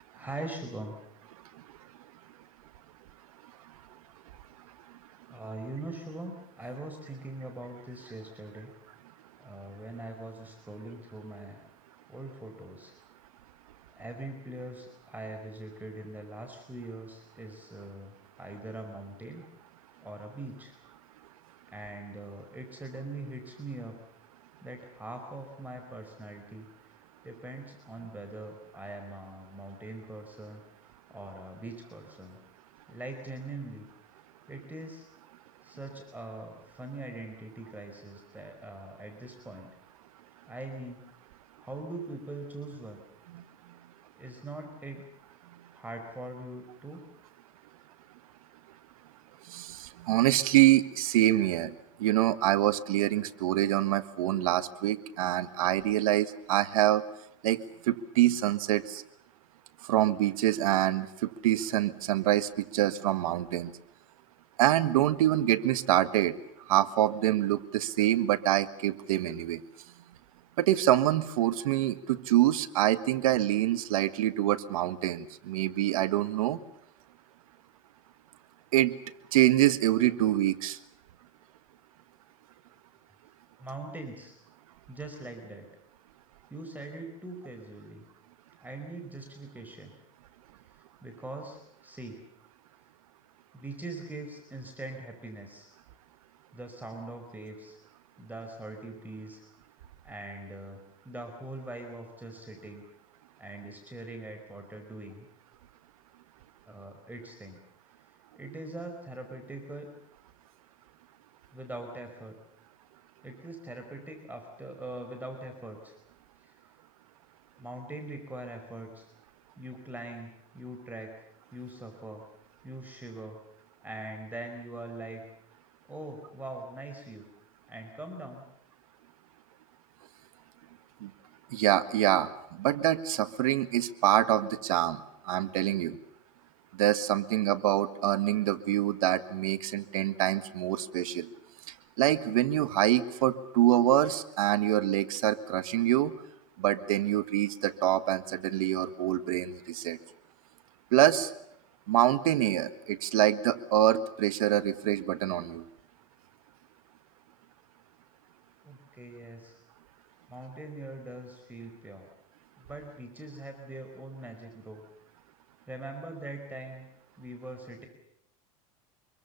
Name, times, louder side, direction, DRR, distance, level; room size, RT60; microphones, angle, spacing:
voice 1, 0.1-1.0 5.3-8.7 9.4-11.6 12.1-12.9 13.9-19.4 20.0-20.7 21.7-24.0 24.6-26.7 27.2-30.6 31.1-32.4 32.9-33.9 34.5-35.0 35.6-39.7 40.5-41.0 41.6-43.0 44.2-45.0 45.7-47.0 83.6-84.3 84.9-85.7 86.5-88.0 88.6-89.9 90.7-92.2 93.5-95.7 96.5-97.8 98.2-99.4 100.0-102.8 103.4-105.3 106.7-107.6 108.4-109.9 111.5-112.3 113.2-115.9 116.4-116.5 117.6-119.1 119.6-121.2 121.5-122.2 122.6-123.4 123.8-125.2 125.9-127.3 127.7-128.5 158.6-159.6 160.3-162.1 162.6-164.8 165.7-166.9 167.2-167.9, right 2 dB, 10° right, 4 dB, 4.8 m, -42 dB
voice 2, 49.5-57.0 57.4-57.6 57.8-59.0 59.8-63.7 64.6-66.3 66.7-69.6 70.6-76.6 78.7-78.9 79.3-80.8 131.0-131.1 131.5-136.0 136.7-141.3 142.0-146.1 146.6-150.0 150.9-151.3 151.9-155.6, right 14 dB, 85° right, 13 dB, 1.6 m, -26 dB
26.5 x 23.0 x 7.0 m, 0.79 s
supercardioid pair, 110°, 18 cm